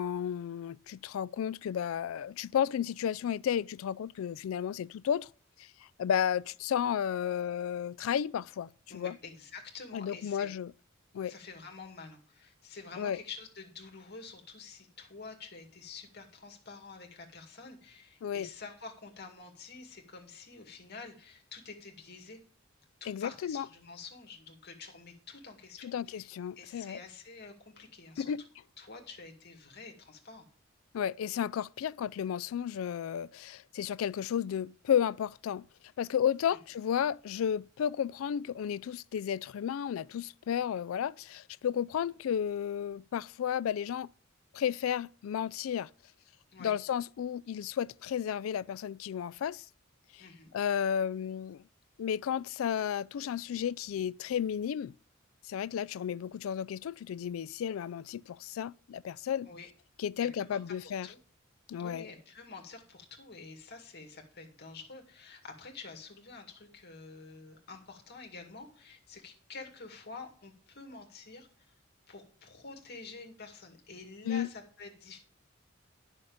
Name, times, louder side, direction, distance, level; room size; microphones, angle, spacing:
voice 1, 0.0-5.3 6.0-9.2 9.9-10.7 11.1-11.3 13.0-13.2 18.2-18.5 23.0-23.7 25.8-27.0 28.2-28.4 30.9-35.7 36.0-44.1 44.5-45.9 46.6-49.6 50.1-50.2 50.5-51.6 52.0-54.9 55.5-59.5 60.0-61.1 61.7-62.1 74.2-74.5, left 9 dB, 80° left, 0.3 m, -33 dB
voice 2, 8.9-10.5 11.3-22.4 23.0-26.3 26.6-28.3 28.8-30.5 36.5-36.6 46.5-46.8 50.2-50.5 59.4-59.7 60.2-61.2 61.8-71.5 72.1-75.2, left 4 dB, 55° left, 2.2 m, -48 dB
10.0 x 6.4 x 5.0 m
head